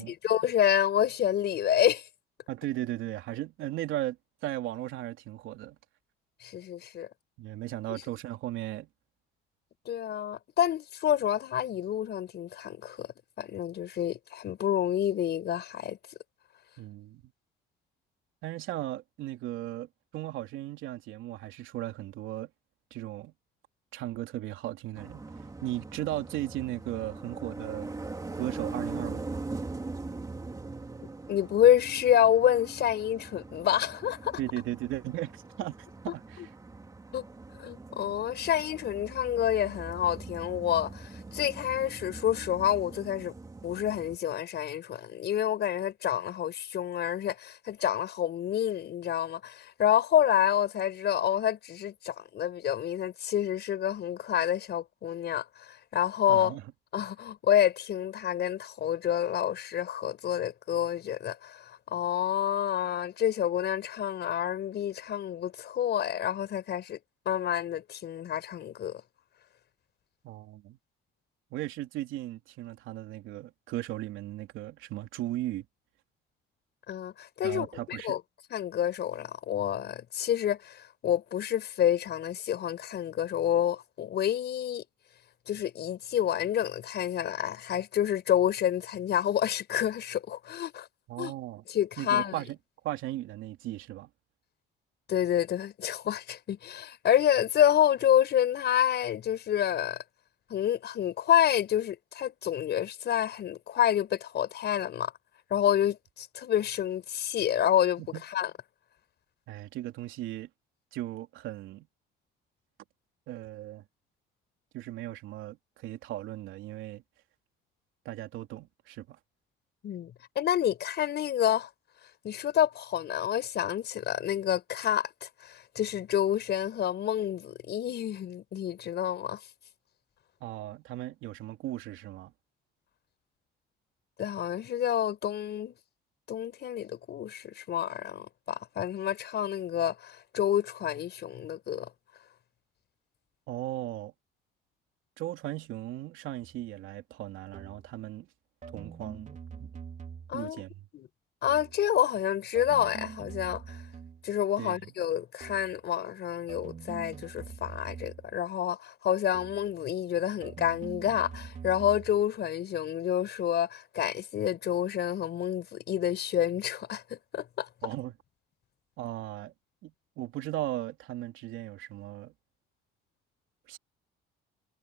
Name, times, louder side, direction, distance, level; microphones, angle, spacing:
voice 1, 0.0-2.1 6.4-7.1 9.9-13.1 13.4-16.0 31.3-34.4 37.1-37.3 37.5-43.3 43.6-56.6 56.9-67.0 67.3-69.0 76.9-78.2 78.5-84.8 85.5-90.9 91.2-91.3 91.7-92.3 95.1-100.0 100.5-105.1 105.5-108.0 108.3-108.5 119.8-121.7 122.2-129.4 134.2-135.8 136.3-141.9 150.3-150.6 150.9-151.1 151.4-153.8 154.2-167.7, left 10 dB, 55° left, 5.7 m, -28 dB
voice 2, 2.5-4.2 4.4-5.8 7.4-8.9 16.8-17.3 18.4-22.5 22.9-23.3 23.9-25.2 25.6-27.9 28.3-29.4 34.4-36.4 56.3-56.6 70.2-70.8 71.5-75.7 77.4-78.2 91.1-91.6 92.0-92.6 92.8-94.1 108.0-108.2 109.5-110.5 110.9-111.9 113.3-113.8 114.7-117.0 118.0-119.2 130.4-132.3 143.5-144.1 145.2-148.3 148.7-149.3 149.6-149.7 150.3-150.9 154.6-154.9 167.8-168.1 169.0-169.5 169.8-172.3 173.7-173.8, right 15 dB, 80° right, 3.4 m, -37 dB
sound 1, 25.0-44.2, right 3 dB, 15° right, 2.5 m, -42 dB
sound 2, 146.4-146.6 147.5-147.9 148.6-150.5 151.5-151.9 152.5-154.3 155.4-155.8 156.5-158.4 159.3-159.8 160.4-162.2, right 6 dB, 40° right, 4.8 m, -44 dB
cardioid pair, 110°, 20 cm